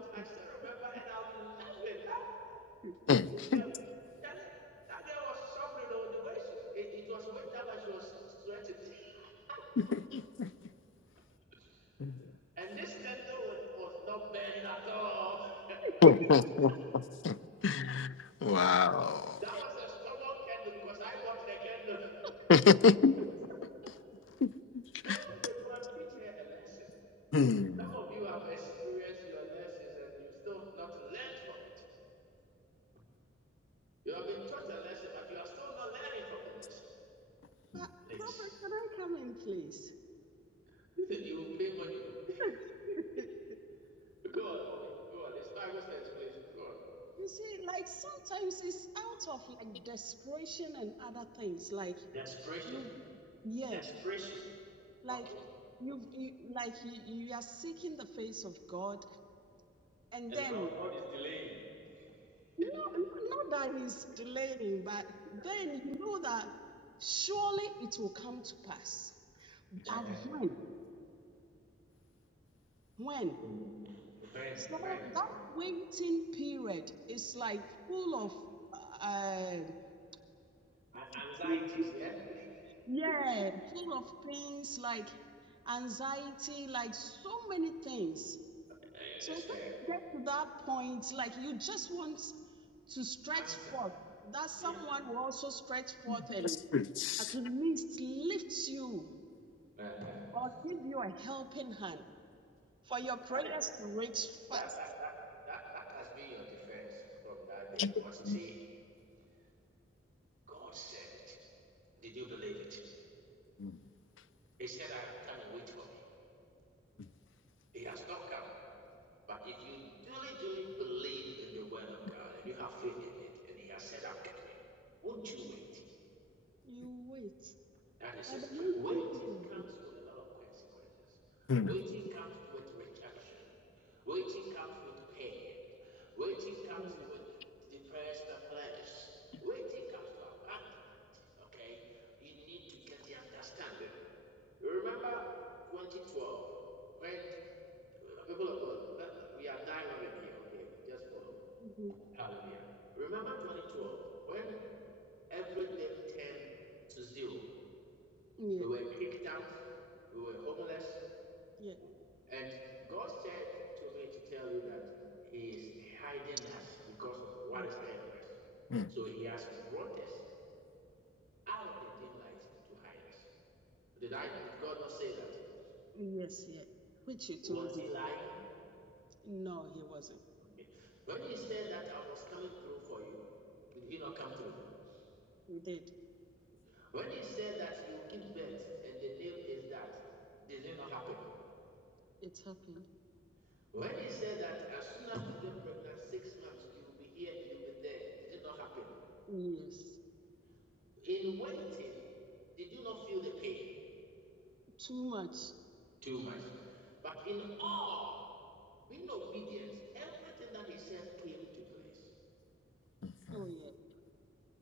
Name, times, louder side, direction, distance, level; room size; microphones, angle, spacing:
voice 1, 0.0-2.7 3.5-3.7 4.2-4.5 4.9-8.1 8.4-9.6 11.6-12.1 12.6-16.1 19.4-22.2 25.0-26.9 27.8-31.7 34.0-36.9 38.0-38.5 41.0-42.4 42.9-43.0 44.2-46.8 52.1-52.9 53.7-54.5 55.1-55.4 60.3-61.6 61.9-62.1 69.8-70.2 73.4-75.4 80.9-82.8 88.9-89.7 93.3-93.7 94.6-94.8 99.8-100.4 103.1-103.5 104.5-105.2 105.5-108.6 110.5-111.4 112.0-112.8 114.6-116.0 117.7-118.5 119.3-124.6 125.0-125.8 128.0-129.0 129.5-131.2 131.6-133.5 133.8-135.5 135.8-137.2 137.7-139.1 139.4-141.0 141.4-144.0 144.6-145.2 145.7-146.4 147.0-147.3 148.0-151.3 152.1-152.6 152.9-154.0 154.3-154.6 155.3-156.5 156.9-157.4 158.6-159.6 160.1-161.0 161.8-161.9 162.3-162.5 162.8-163.5 163.8-164.8 165.2-168.4 168.9-170.2 171.5-172.4 172.7-173.3 174.0-175.7 177.4-178.4 180.7-183.2 183.7-185.0 186.7-189.9 190.4-191.2 193.7-198.9 201.0-202.0 202.6-203.6 206.0-208.3 208.9-212.1, right 1 dB, 45° right, 4.0 m, -44 dB
voice 2, 3.1-3.6 9.8-10.5 12.0-12.2 16.0-16.7 17.2-18.1 18.4-19.4 22.5-23.1 24.4-24.8 27.3-27.9 96.1-97.3 107.8-107.9 108.3-108.4 113.6-113.7 131.5-131.7 168.7-168.9 213.0-213.4, left 5 dB, 80° left, 0.5 m, -28 dB
voice 3, 38.2-39.9 42.4-42.6 43.2-43.3 47.2-52.1 52.7-52.9 53.4-53.8 55.0-55.2 55.8-59.2 60.1-60.7 62.6-66.5 67.0-69.1 69.4-70.5 73.0-73.4 74.6-78.4 78.7-79.7 81.4-81.8 82.8-85.2 85.6-88.4 89.2-89.4 89.9-92.3 92.9-93.9 94.2-96.6 97.2-99.1 100.3-102.0 102.9-104.7 126.6-127.5 128.3-129.7 136.8-137.1 151.6-151.9 153.8-153.9 158.4-158.7 161.6-161.8 167.6-167.7 175.9-176.6 177.1-177.9 179.2-180.2 185.5-185.8 192.2-192.8 199.3-200.0 204.8-205.5 213.3-213.7, right 2 dB, 25° right, 1.2 m, -40 dB
24.5 x 23.5 x 9.7 m
head